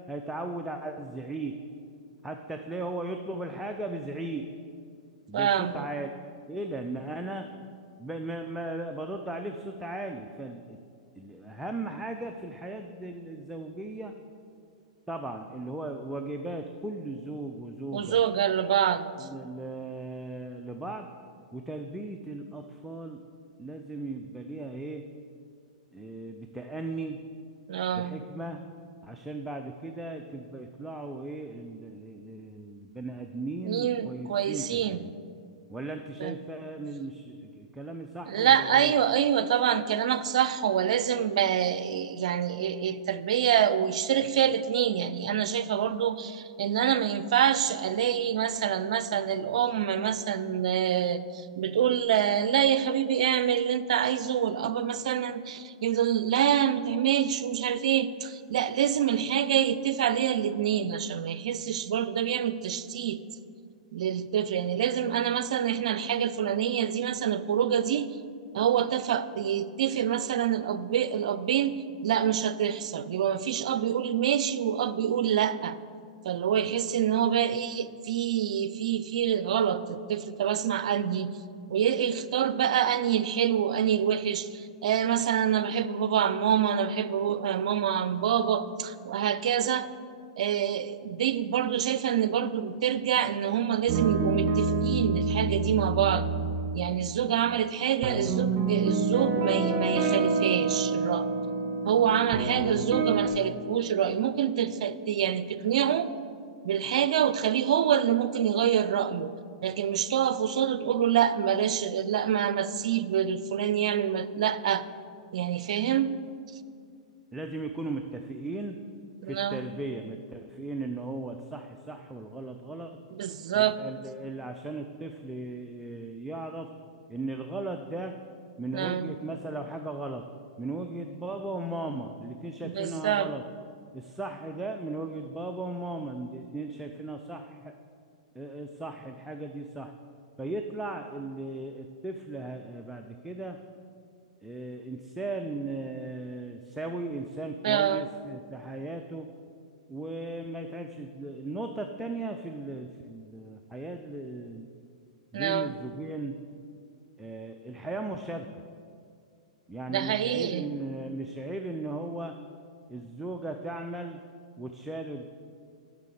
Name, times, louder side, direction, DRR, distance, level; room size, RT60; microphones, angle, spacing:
voice 1, 0.1-1.6 2.2-4.5 5.3-6.1 6.5-7.5 8.0-10.8 11.2-14.1 15.1-18.2 19.2-21.1 21.5-23.2 23.6-25.0 25.9-27.2 27.9-28.6 29.0-35.1 35.7-38.9 117.3-118.8 119.2-122.9 123.5-126.7 127.1-128.1 128.6-130.2 130.6-133.4 133.9-137.7 138.3-139.9 140.4-143.6 144.4-149.3 149.9-154.7 155.3-156.4 157.2-158.5 159.7-162.3 162.9-164.2 164.6-165.2, right 2 dB, 5° right, 3 dB, 0.5 m, -37 dB
voice 2, 5.3-5.8 17.9-19.1 27.7-28.2 33.6-35.0 36.2-36.4 38.3-63.2 63.9-68.1 68.5-71.8 72.0-75.8 76.2-81.3 81.7-89.9 90.4-96.3 96.7-101.3 101.8-106.1 106.6-109.3 109.6-114.9 115.3-116.1 119.2-119.6 123.1-123.8 128.7-129.1 132.6-133.3 147.6-148.1 155.3-155.7 159.9-160.7, right 9 dB, 70° right, 14 dB, 0.4 m, -26 dB
sound 1, 93.9-96.9 98.0-103.3, right 4 dB, 35° right, 1.8 m, -27 dB
7.4 x 5.9 x 7.5 m, 2.3 s
hypercardioid pair, 125°, 4 cm